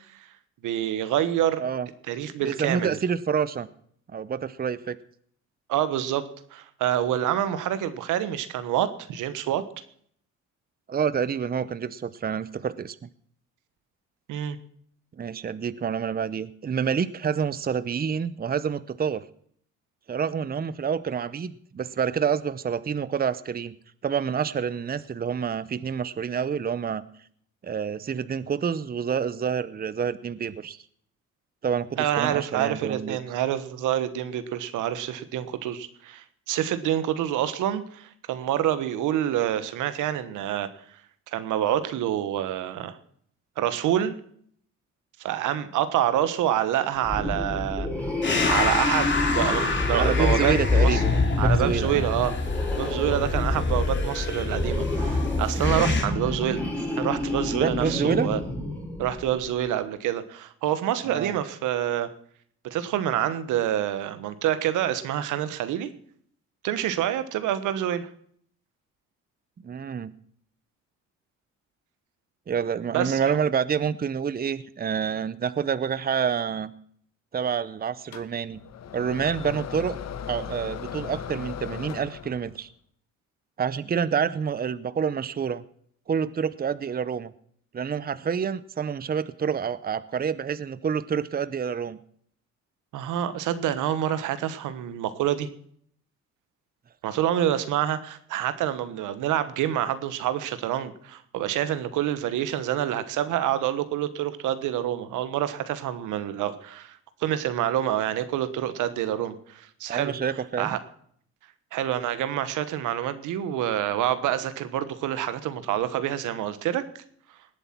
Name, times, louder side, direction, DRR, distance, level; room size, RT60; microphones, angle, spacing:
voice 1, 0.6-1.6 2.1-3.0 5.7-9.6 14.3-14.6 32.0-40.7 41.3-43.0 43.6-44.2 45.2-47.9 48.5-51.0 51.4-52.3 52.7-56.6 56.9-58.4 59.0-62.1 62.6-65.9 66.6-68.1 72.9-73.4 92.9-95.5 97.0-110.1 110.6-110.8 111.7-116.8, right 11 dB, 90° right, 12 dB, 1.3 m, -27 dB
voice 2, 2.4-3.7 4.1-5.0 10.9-13.1 15.2-19.2 20.1-23.8 24.0-27.0 27.6-30.8 31.6-33.2 49.9-51.1 51.4-52.0 57.6-58.3 61.0-61.4 69.6-70.1 72.5-76.7 77.3-78.6 78.9-80.0 80.3-82.7 83.6-85.6 86.1-87.3 87.7-92.0 109.9-110.8, right 7 dB, 30° right, 16 dB, 0.7 m, -28 dB
sound 1, 47.0-59.5, left 1 dB, 5° left, 4.3 m, -30 dB
sound 2, 48.2-56.1, left 3 dB, 40° left, 2.9 m, -25 dB
sound 3, 78.1-82.6, left 8 dB, 60° left, 1.3 m, -37 dB
19.5 x 8.2 x 6.0 m, 0.62 s
cardioid pair, 90°, 30 cm